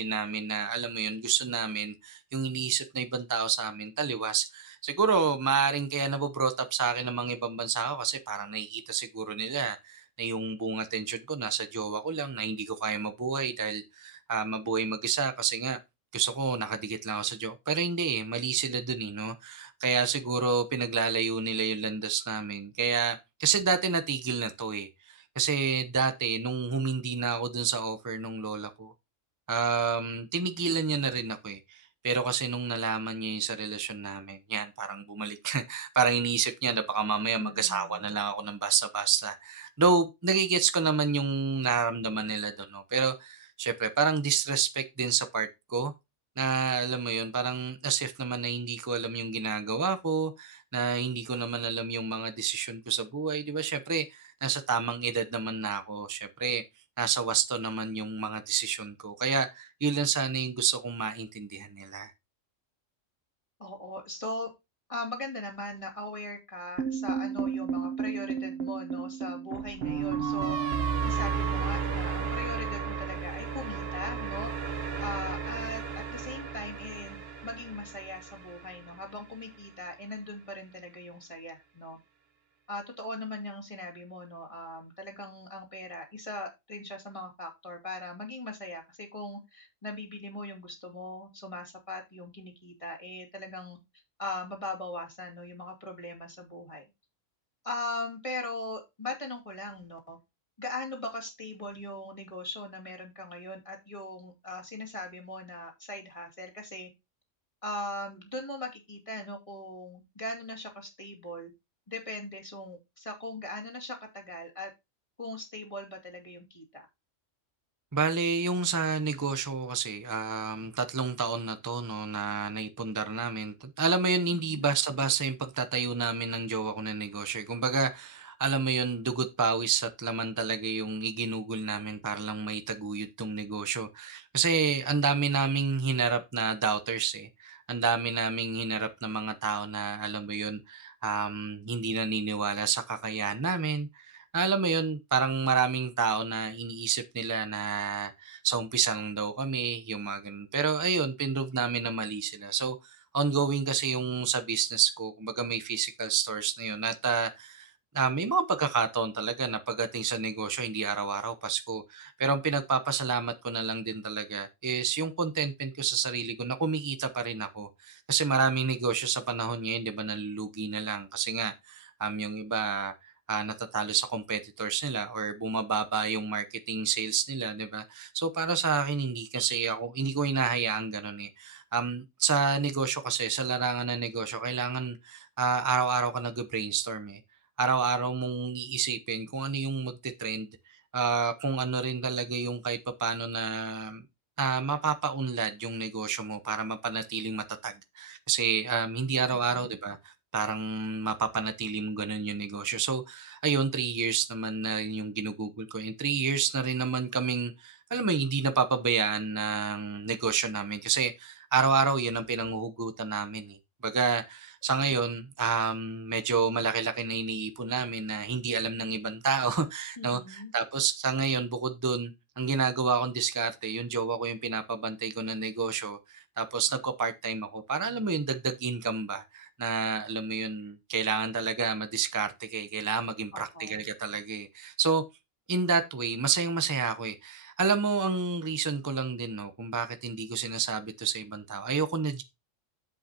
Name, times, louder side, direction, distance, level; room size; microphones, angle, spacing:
voice 1, 0.0-15.8 16.1-28.9 29.5-45.9 46.4-56.6 57.0-62.1 117.9-187.2 187.6-190.5 190.9-194.0 194.4-213.6 213.8-235.0 235.5-242.2, right 5 dB, 20° right, 0.5 m, -29 dB
voice 2, 37.4-38.1 63.6-64.5 64.9-70.6 71.0-74.5 75.0-82.0 82.7-93.8 94.2-96.9 97.6-100.2 100.6-106.9 107.6-111.5 111.9-114.7 115.2-116.9 124.5-124.7 199.3-199.7 220.0-220.5 233.3-233.9, left 1 dB, 25° left, 2.6 m, -39 dB
sound 1, 66.8-79.0, right 6 dB, 55° right, 1.2 m, -33 dB
8.7 x 7.8 x 2.8 m
omnidirectional pair, 1.3 m